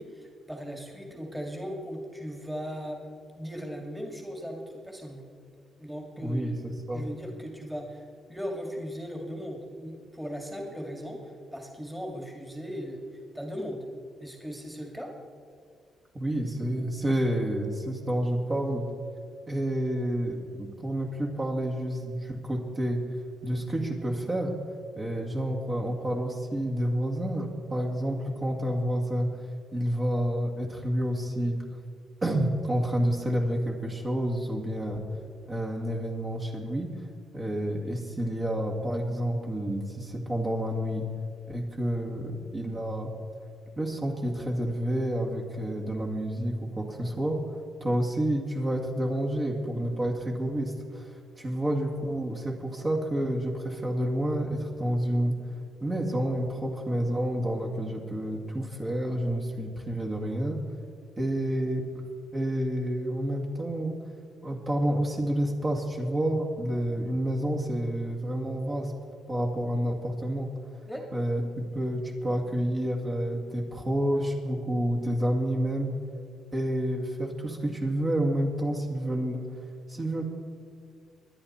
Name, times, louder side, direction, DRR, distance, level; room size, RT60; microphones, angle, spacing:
voice 1, 0.0-3.0 3.4-5.2 5.8-13.0 13.3-13.8 14.2-15.1 70.9-71.1, equal, 5° right, 1 dB, 2.1 m, -38 dB
voice 2, 6.2-7.1 16.1-18.9 19.5-23.1 23.4-24.6 25.0-29.4 29.7-31.6 32.2-35.1 35.5-37.0 37.3-41.1 41.5-43.1 43.8-55.4 55.8-60.6 61.2-62.0 62.3-64.0 64.4-68.9 69.3-70.5 71.1-75.9 76.5-80.2, right 1 dB, 30° right, 0 dB, 2.1 m, -29 dB
23.5 x 10.0 x 4.3 m, 2.3 s
cardioid pair, 90°, 0 cm